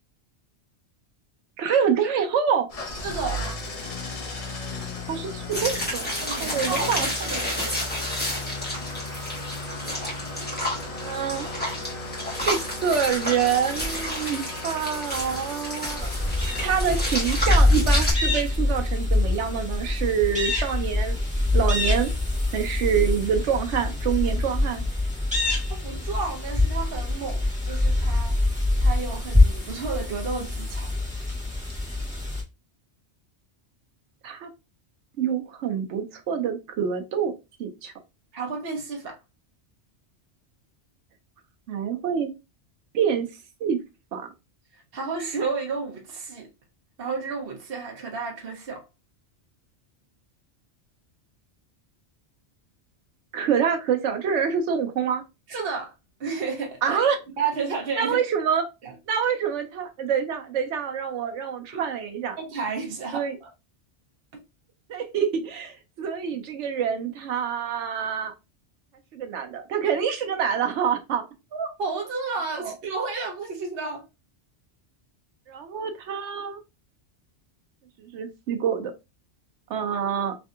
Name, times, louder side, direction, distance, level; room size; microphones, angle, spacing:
voice 1, 1.6-2.7 5.1-6.1 6.4-7.1 10.8-11.5 12.4-16.1 16.6-21.2 21.5-22.1 22.5-24.8 34.2-34.5 35.2-37.3 37.6-37.9 41.7-42.3 42.9-43.3 43.6-43.8 44.1-44.3 53.3-55.2 56.8-57.2 58.0-58.7 59.1-62.4 63.1-63.3 64.9-68.3 69.1-71.3 72.6-72.7 75.5-76.6 78.0-78.9 79.7-80.4, right 7 dB, 85° right, 1.0 m, -26 dB
Engine starting / Idling, 2.7-17.3, left 2 dB, 40° left, 0.6 m, -36 dB
voice 2, 3.0-3.4 5.5-5.6 6.2-6.9 7.2-7.8 25.7-28.3 28.8-30.9 38.3-39.2 44.9-46.5 47.0-48.8 55.5-55.9 56.2-57.0 57.4-58.2 58.8-58.9 61.7-61.8 62.5-63.5 71.5-74.0, right 4 dB, 60° right, 1.0 m, -31 dB
sound 1, 5.5-18.1, equal, 10° left, 1.2 m, -31 dB
sound 2, 16.0-32.4, left 2 dB, 5° right, 0.9 m, -24 dB
3.3 x 2.7 x 2.3 m
omnidirectional pair, 1.2 m